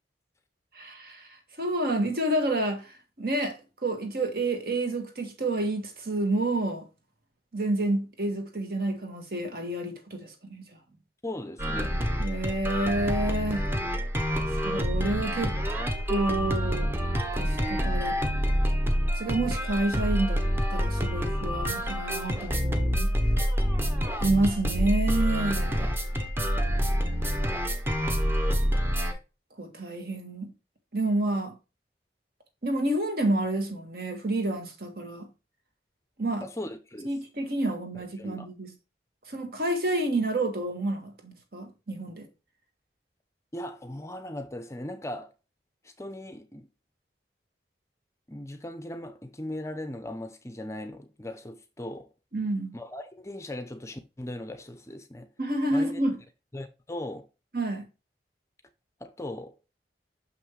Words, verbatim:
そうなん一応だから、ね、こう、一応、え永続的とは言いつつも、全然永続的じゃない可能性ありありってことですかね、じゃあ。そうですね。へえ、それは結構コストパラ。私がもし会社員だったらすごい不安かなと思いますね。なんか、こう大変。でもまあ、でも日本でもあれですもんね、フリーランスだから、まあ、あ、そうです、そうです。地域的には同じ感じです。その会社員になろうとは思わなかったんですか日本で。いや、思わなかったですね。なんか、人に時間決ま決められるのがあんま好きじゃないのが一つと、うん。まあ、満員電車がちょっとしんどいのが一つですね。満員電車がしんどいのと、はい。あと、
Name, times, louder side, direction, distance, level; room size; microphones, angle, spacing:
voice 1, 0.7-1.3 1.6-3.6 3.8-6.8 7.5-10.6 12.2-13.7 14.6-15.6 16.1-16.9 17.3-18.2 19.1-20.4 20.7-23.1 24.2-25.9 29.0-29.1 29.6-30.5 30.9-31.6 32.6-35.3 36.2-36.4 37.0-38.7 39.3-42.3 52.3-52.8 55.4-56.2 57.5-57.9, right 2 dB, 55° right, 1.8 m, -29 dB
voice 2, 11.2-12.0 26.1-26.3 36.4-37.1 38.2-38.5 43.5-45.3 45.8-46.7 48.3-52.1 52.7-55.3 55.7-56.0 56.5-57.3 59.0-59.5, left 1 dB, 15° left, 0.6 m, -38 dB
sound 1, 11.6-29.1, equal, 15° right, 0.9 m, -27 dB
6.4 x 5.8 x 3.2 m
head